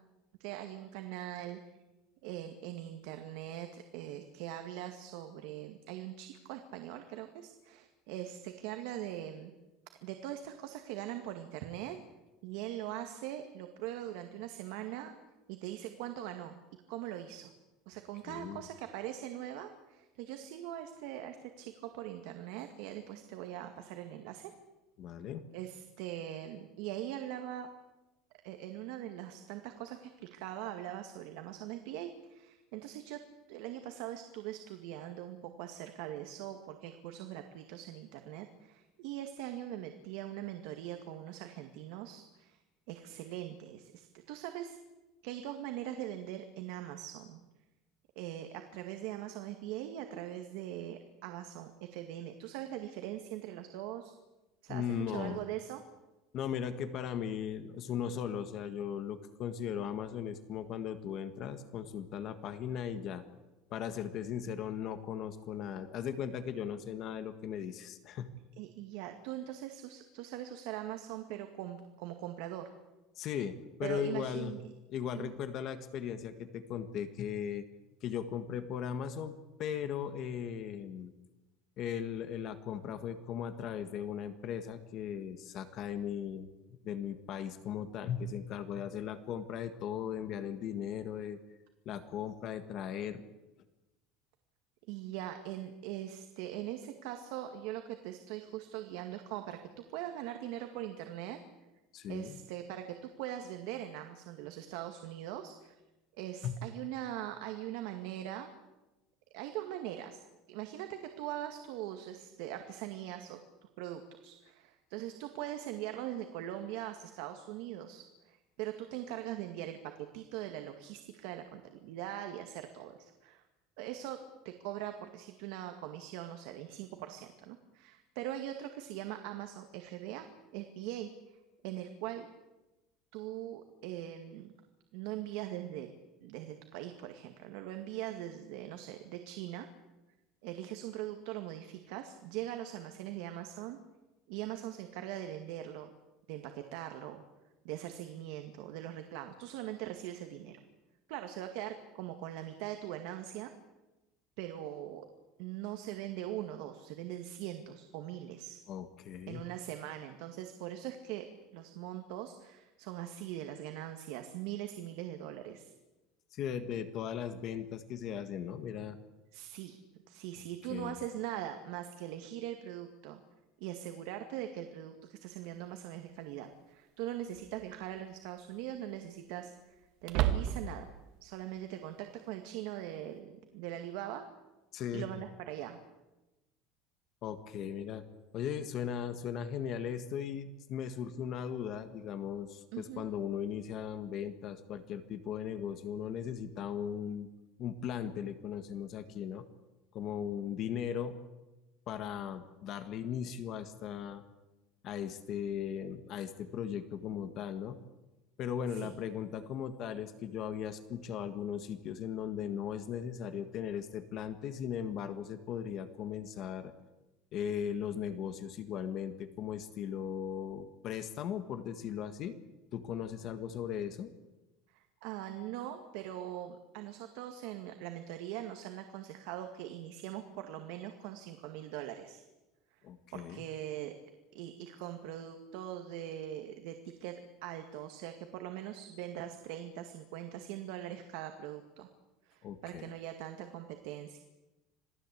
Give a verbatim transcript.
hay un canal en, en internet eh, que habla sobre, hay un chico español creo que es, este, que habla de, de todas estas cosas que ganan por internet, y él lo hace, lo prueba durante una semana y te dice cuánto ganó y cómo lo hizo. O sea, con cada mm. cosa que aparece nueva. Yo sigo a este, a este chico por internet, que ya después te voy a pasar el enlace. Vale. Este, y ahí hablaba, en una de las tantas cosas que explicaba, hablaba sobre el Amazon F B A. Entonces yo el año pasado estuve estudiando un poco acerca de eso, porque hay cursos gratuitos en internet. Y este año me metí a una mentoría con unos argentinos excelentes. Este, tú sabes que hay dos maneras de vender en Amazon. Eh, a través de Amazon F B A y a través de Amazon F B M. ¿Tú sabes la diferencia entre los dos? ¿Sabes no. algo de eso? No, mira que para mí es uno solo. O sea, yo lo que considero Amazon es como cuando tú entras, consultas la página y ya. Para serte sincero, no conozco nada. Haz de cuenta que yo no sé nada de lo que me dices. Y, y ya, tú entonces tú sabes usar Amazon pero com, como comprador. Sí, pero, pero igual, imagine... igual recuerda la experiencia que te conté que que yo compré por Amazon, pero eh, el, la compra fue como a través de una empresa que saca de mi, de mi país como tal, que se encargó de hacer la compra de todo, de enviar el dinero, de la compra, de traer. Y ya, en, este, en ese caso, yo lo que te estoy justo guiando es como para que tú puedas ganar dinero por internet, sí. este, para que tú puedas vender en Amazon de los Estados Unidos. Es, hay, una, hay una manera, hay dos maneras. Imagínate que tú hagas tus este, artesanías o tus productos. Entonces tú puedes enviarlos desde Colombia hasta Estados Unidos, pero tú te encargas de enviar el paquetito, de la logística, de la contabilidad y hacer todo eso. Eso te cobra, por decirte, una comisión, no sé, veinticinco por ciento, ¿no? Pero hay otro que se llama Amazon F B A, F B A, en el cual tú eh, no envías desde, desde tu país, por ejemplo, ¿no? Lo envías desde, no sé, de China, eliges un producto, lo modificas, llega a los almacenes de Amazon y Amazon se encarga de venderlo, de empaquetarlo, de hacer seguimiento, de los reclamos. Tú solamente recibes el dinero. Claro, se va a quedar como con la mitad de tu ganancia, pero no se vende uno, dos, se venden cientos o miles okay. en una semana. Entonces, por eso es que los montos son así de las ganancias, miles y miles de dólares. Sí, de, de todas las ventas que se hacen, ¿no? Mira. Sí, sí, sí. Tú sí. no haces nada más que elegir el producto y asegurarte de que el producto que estás enviando a Amazon es de calidad. Tú no necesitas viajar a los Estados Unidos, no necesitas tener visa, nada. Solamente te contactas con el chino de, de la Alibaba sí. y lo mandas para allá. Ok, mira, oye, suena, suena genial esto y me surge una duda, digamos, pues uh-huh. cuando uno inicia ventas, cualquier tipo de negocio, uno necesita un, un plante, le conocemos aquí, ¿no? Como un dinero para darle inicio a, esta, a, este, a este proyecto como tal, ¿no? Pero bueno, la pregunta como tal es que yo había escuchado algunos sitios en donde no es necesario tener este plante, sin embargo se podría comenzar eh, los negocios igualmente como estilo préstamo, por decirlo así. ¿Tú conoces algo sobre eso? Ah, no, pero a nosotros en la mentoría nos han aconsejado que iniciemos por lo menos con cinco mil dólares. Okay. Porque... Y, y con productos de, de ticket alto, o sea que por lo menos vendas treinta, cincuenta, cien dólares cada producto, okay. para que no haya tanta competencia.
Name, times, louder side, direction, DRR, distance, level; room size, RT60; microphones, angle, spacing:
voice 1, 0.4-1.6 2.2-9.5 10.0-12.0 12.4-15.1 15.5-16.6 16.9-17.5 17.9-24.5 25.5-27.7 28.4-33.2 33.5-42.6 42.9-44.8 45.2-47.4 48.2-54.1 54.6-55.8 68.6-72.7 73.8-74.7 75.2-75.3 94.9-99.6 99.9-101.4 102.1-105.8 106.2-108.5 109.3-110.2 110.5-113.4 113.8-119.8 120.1-123.4 123.8-124.2 124.4-130.3 130.5-131.4 131.6-132.3 133.1-134.5 134.9-135.9 136.2-139.7 140.4-143.8 144.3-145.9 146.3-147.2 147.6-150.6 151.1-153.5 154.4-155.1 155.4-158.6 159.3-161.3 161.5-165.7 169.3-169.8 170.1-173.2 173.6-180.8 181.2-184.3 184.9-185.8 192.7-193.1 208.7-209.0 224.7-232.2 233.1-234.0 234.3-237.1 237.4-241.9 242.3-244.2, right 12 dB, 70° right, 6 dB, 2.1 m, -41 dB
voice 2, 18.2-18.6 25.0-25.4 54.7-55.4 56.3-63.2 63.7-68.4 73.2-74.6 74.9-77.6 78.0-81.1 81.8-86.5 86.8-91.4 91.8-93.2 101.9-102.4 106.4-106.6 158.7-159.5 166.3-169.0 170.7-171.0 184.7-185.2 187.2-188.0 188.3-197.3 197.6-199.4 199.9-201.2 201.9-204.2 204.8-207.8 208.4-216.7 217.3-222.4 222.7-224.1 232.8-233.4 242.4-242.9, left 8 dB, 40° left, 10 dB, 1.5 m, -38 dB
sound 1, 175.4-175.5 177.3-177.8 178.1-178.2 180.0-180.9, right 12 dB, 50° right, 2.0 m, -31 dB
27.5 x 19.0 x 8.5 m, 1.0 s
cardioid pair, 175°, 0 cm